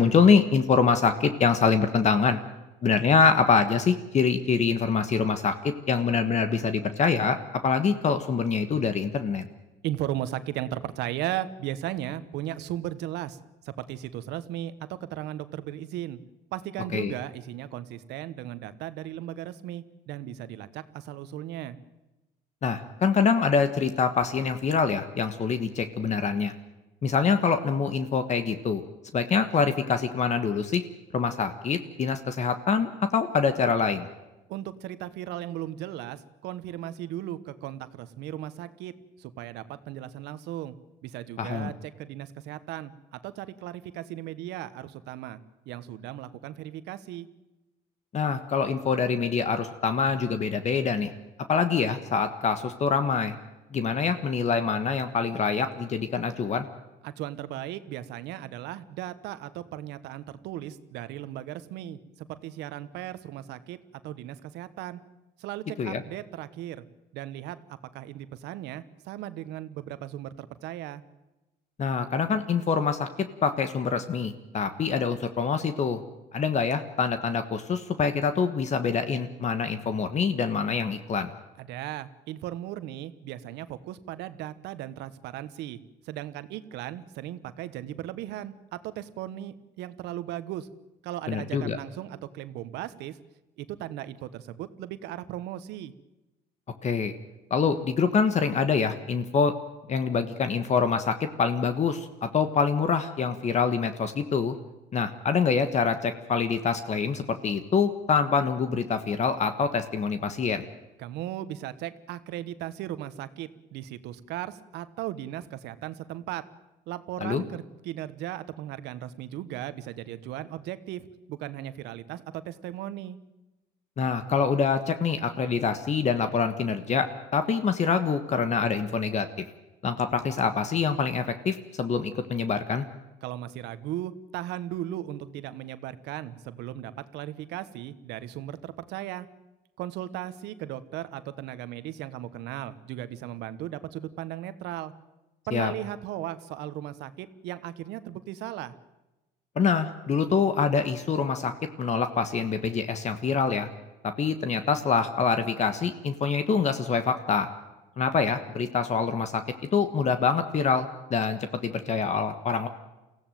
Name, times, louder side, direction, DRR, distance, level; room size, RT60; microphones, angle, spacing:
voice 1, 0.0-2.4 2.8-9.4 16.9-17.1 22.6-26.5 27.0-28.8 29.1-30.8 31.1-34.1 41.4-41.7 48.1-51.1 51.5-53.4 53.7-56.7 65.8-66.0 71.8-76.0 76.3-81.3 91.3-91.8 96.8-97.1 97.5-99.6 99.9-104.5 104.9-110.6 117.2-117.4 124.0-129.3 129.8-132.8 145.5-145.7 149.5-153.7 154.0-157.5 158.0-159.4 159.7-162.7, left 5 dB, 45° left, 10 dB, 1.4 m, -25 dB
voice 2, 9.8-13.4 13.6-16.2 16.5-21.8 34.5-38.9 39.2-40.8 41.0-45.4 45.6-47.3 57.0-63.8 64.0-65.0 65.4-66.8 67.1-67.6 67.9-71.0 81.6-85.8 86.0-90.7 91.0-93.2 93.6-95.9 111.0-116.4 116.9-123.2 133.2-139.3 139.8-144.9 145.5-148.7, right 13 dB, 85° right, 14 dB, 1.2 m, -36 dB
23.0 x 16.0 x 9.2 m, 1.0 s
cardioid pair, 110°, 17 cm